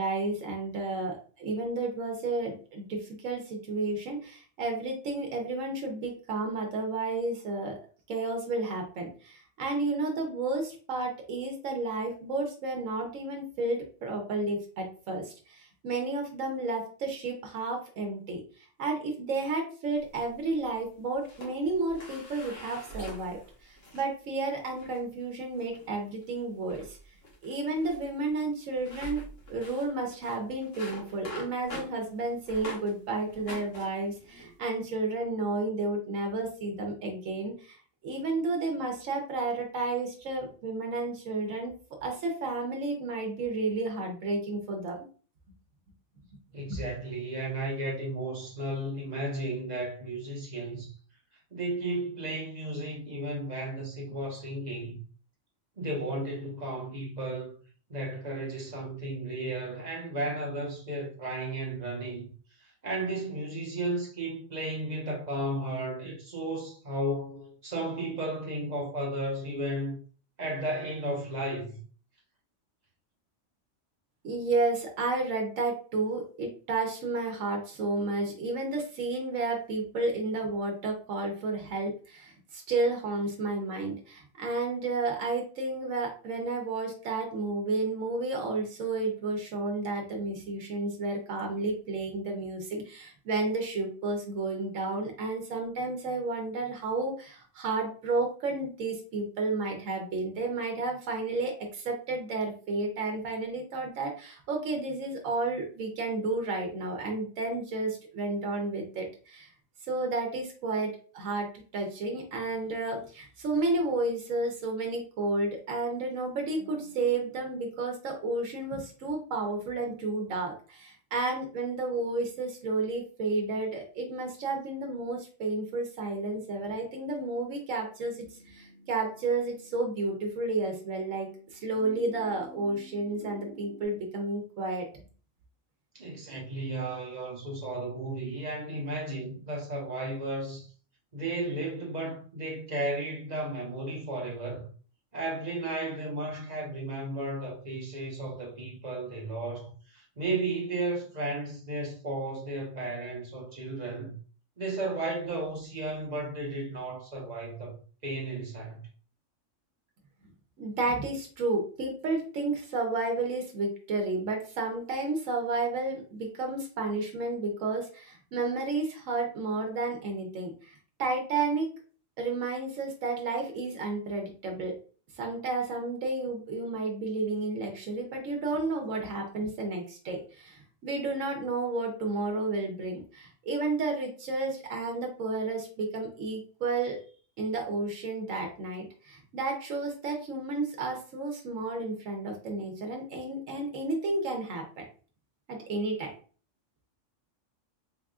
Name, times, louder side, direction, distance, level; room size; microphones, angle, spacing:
voice 1, 0.0-7.8 8.1-18.4 18.8-27.0 27.4-29.2 29.5-37.8 38.0-41.7 42.0-45.0 46.7-46.8 74.2-109.5 109.8-134.9 160.6-171.7 172.2-174.7 175.2-187.0 187.4-194.8 195.5-196.1, right 3 dB, 85° right, 1.1 m, -32 dB
sound 1, 20.0-20.7 21.1-24.1 24.6-25.0 25.5-25.9 26.2-26.4 26.7-32.9 33.3-34.5, equal, 55° left, 1.3 m, -44 dB
voice 2, 46.5-50.9 51.5-55.0 55.8-57.5 57.9-62.3 62.6-70.0 70.4-71.8 135.9-140.7 141.1-144.7 145.1-154.2 154.6-157.8 158.0-158.8, right 2 dB, 35° right, 1.1 m, -34 dB
sound 2, 128.0-133.9, left 1 dB, 80° left, 1.6 m, -51 dB
3.5 x 3.4 x 2.3 m
omnidirectional pair, 1.3 m